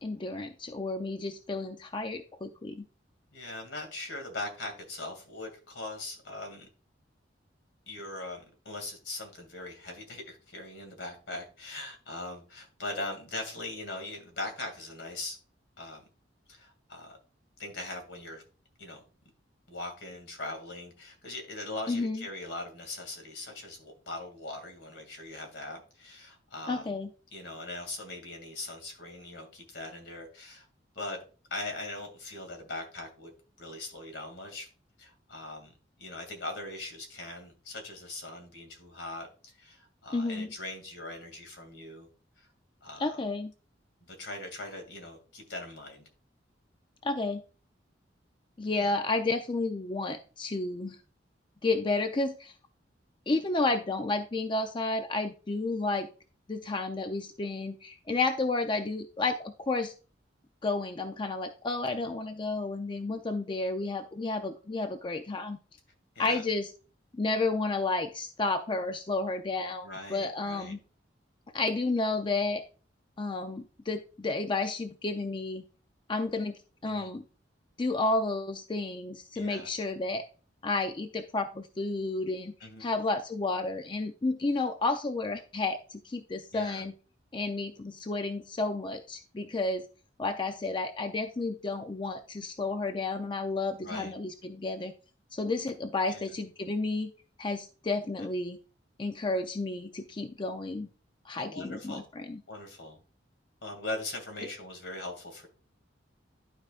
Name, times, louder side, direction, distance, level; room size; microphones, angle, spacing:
voice 1, 0.0-2.8 21.9-22.2 26.7-27.1 40.1-40.5 43.0-43.5 47.0-47.4 48.6-51.0 51.6-52.5 53.3-56.1 56.5-59.9 60.6-65.6 66.2-66.7 67.2-70.8 71.5-72.6 73.2-75.6 76.1-77.2 77.8-80.2 80.6-87.0 87.3-89.9 90.2-94.9 95.3-97.1 97.4-98.6 99.0-100.9 101.2-102.4, left 3 dB, 25° left, 0.5 m, -31 dB
voice 2, 3.3-6.7 7.9-15.4 15.8-16.0 16.5-17.2 17.6-18.4 18.8-19.0 19.7-27.0 27.3-30.7 30.9-31.2 31.5-34.7 35.0-35.7 36.0-42.1 42.4-42.5 42.8-43.3 44.0-46.1 48.7-49.0 66.1-66.4 69.8-70.8 76.9-77.1 79.3-79.7 82.6-82.9 86.5-86.8 93.8-94.1 96.1-96.3 98.2-98.3 101.3-102.1 102.5-103.0 103.6-105.5, left 2 dB, 75° left, 2.5 m, -40 dB
12.0 x 4.9 x 2.5 m
head